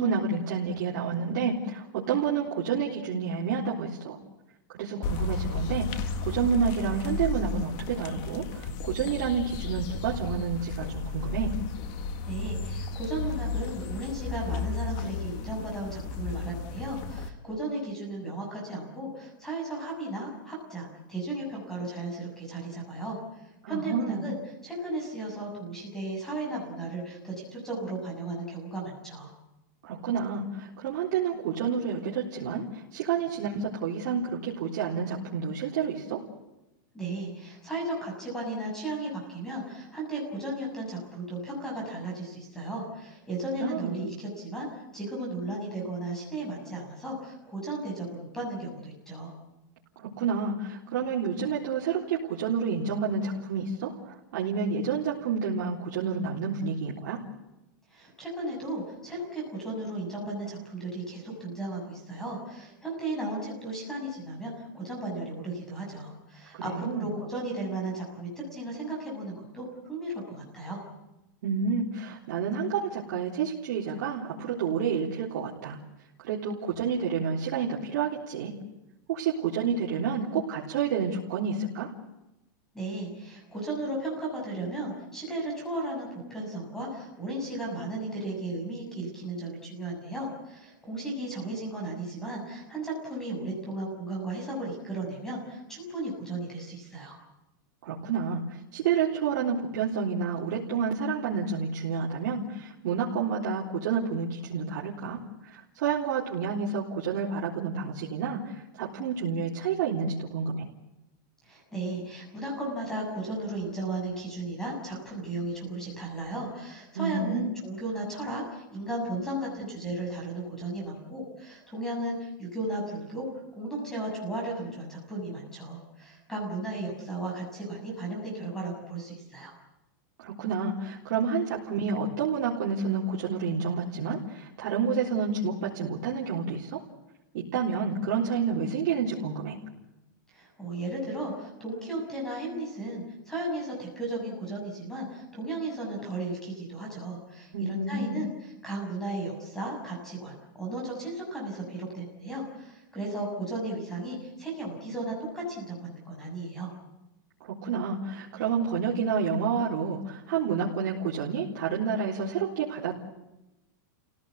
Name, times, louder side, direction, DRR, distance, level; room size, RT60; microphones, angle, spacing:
voice 1, 0.0-4.2 4.8-5.9 6.3-11.5 23.6-24.2 29.8-36.2 43.6-43.9 50.0-57.2 66.5-67.1 71.4-75.8 76.2-78.5 79.1-81.9 97.8-98.4 98.7-110.7 116.9-117.5 130.2-136.8 137.3-139.6 147.5-148.2 157.4-162.9, right 6 dB, 60° right, -5 dB, 3.9 m, -29 dB
sound 1, 5.0-17.3, left 4 dB, 35° left, 1.9 m, -33 dB
voice 2, 12.2-23.2 23.7-24.4 24.6-29.3 36.9-44.7 44.9-49.3 57.9-70.8 82.7-97.1 111.4-123.3 123.5-129.5 140.3-156.7, right 2 dB, 5° left, 0 dB, 6.8 m, -35 dB
30.0 x 17.0 x 8.3 m, 0.94 s
supercardioid pair, 170°, 11 cm